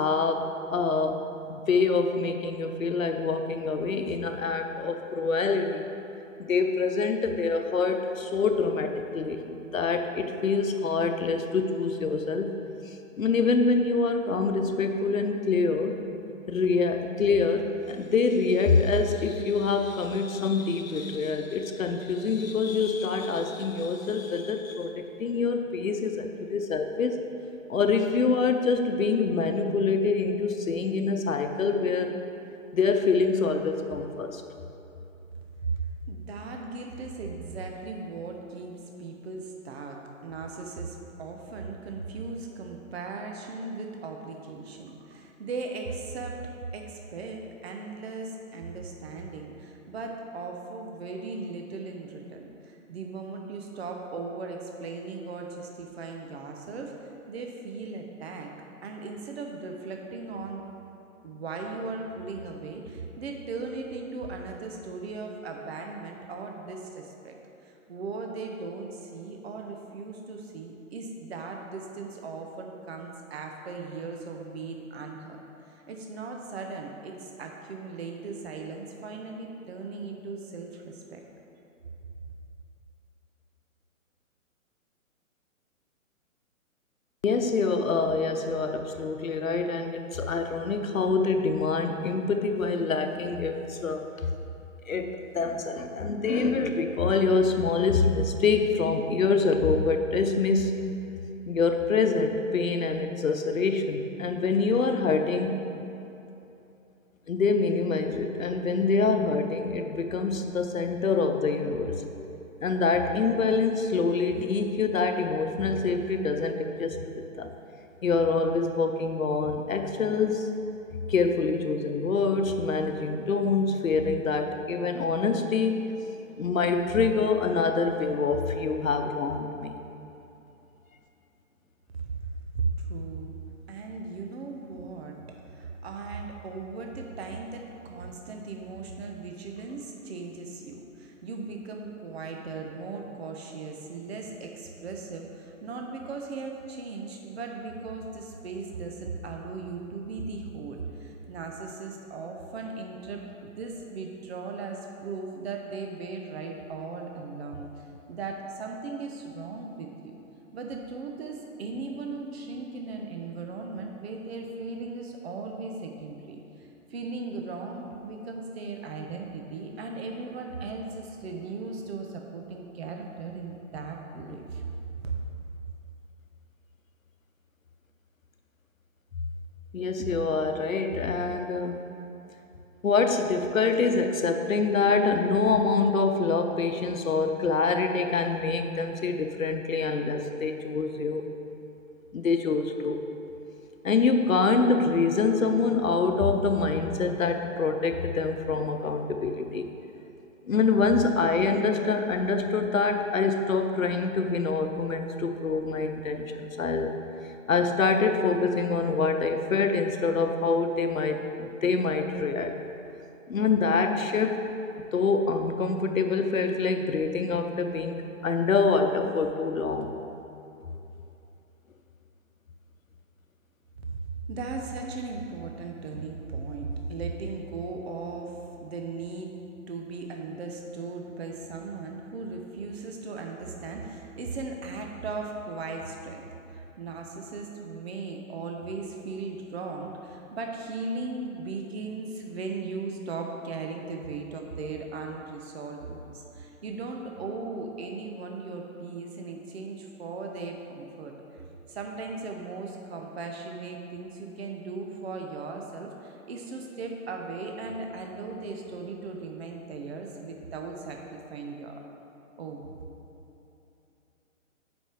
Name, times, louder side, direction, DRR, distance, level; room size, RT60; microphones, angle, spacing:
voice 1, 0.0-5.9 6.4-12.5 13.2-16.0 16.5-27.2 27.7-32.2 32.7-34.4 87.2-94.1 94.9-100.7 101.5-105.6 107.3-112.0 112.6-117.5 118.0-120.5 121.1-125.8 126.4-129.8 179.7-181.8 182.8-191.3 192.1-193.0 193.8-199.7 200.5-206.9 207.5-212.5 213.3-214.5 214.9-219.9, left 4 dB, 70° left, 6 dB, 0.8 m, -26 dB
voice 2, 35.6-46.4 46.7-58.5 58.8-60.7 61.2-67.4 67.6-75.4 75.7-81.2 132.0-132.2 132.5-133.4 133.7-135.2 135.5-160.1 160.5-175.2 223.9-229.3 229.7-236.2 236.5-251.4 251.7-261.7 262.4-262.7, right 4 dB, 50° right, 2 dB, 0.9 m, -37 dB
6.2 x 5.3 x 6.5 m, 2.9 s
figure-of-eight pair, 135°, 41 cm